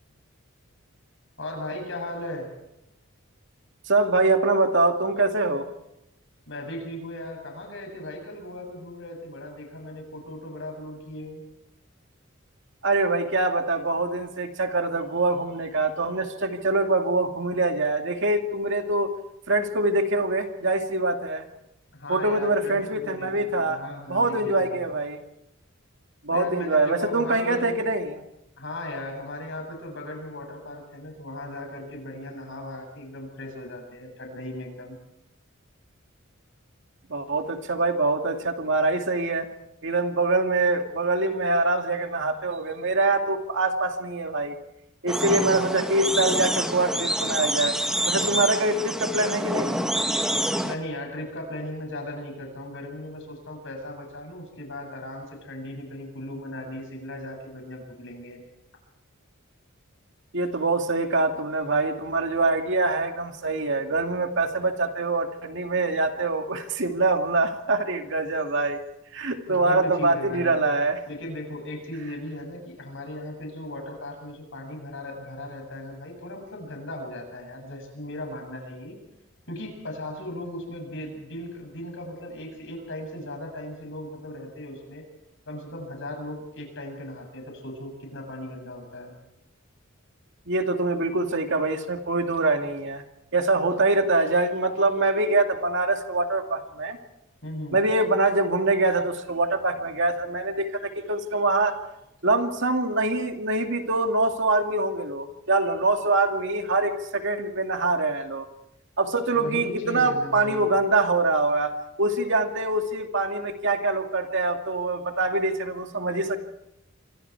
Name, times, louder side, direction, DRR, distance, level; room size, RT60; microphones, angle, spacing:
voice 1, 1.4-2.5 6.5-11.4 21.9-24.8 26.3-27.8 28.6-35.0 50.6-58.4 69.5-70.6 71.1-79.0 79.5-85.0 85.5-89.1 97.4-97.8 109.3-110.7, left 1 dB, 60° left, 3 dB, 7.5 m, -37 dB
voice 2, 3.9-5.6 12.8-19.1 19.5-21.5 22.1-23.8 24.1-25.2 26.2-28.2 37.1-39.5 39.8-44.6 45.0-47.8 48.1-49.8 60.3-68.8 69.1-71.0 90.5-93.0 93.3-97.0 97.7-101.8 102.2-108.5 109.0-111.7 112.0-116.4, right 2 dB, 60° right, 5 dB, 2.3 m, -24 dB
sound 1, 45.1-50.8, equal, 5° right, 1.6 m, -27 dB
27.0 x 24.5 x 4.7 m, 0.86 s
head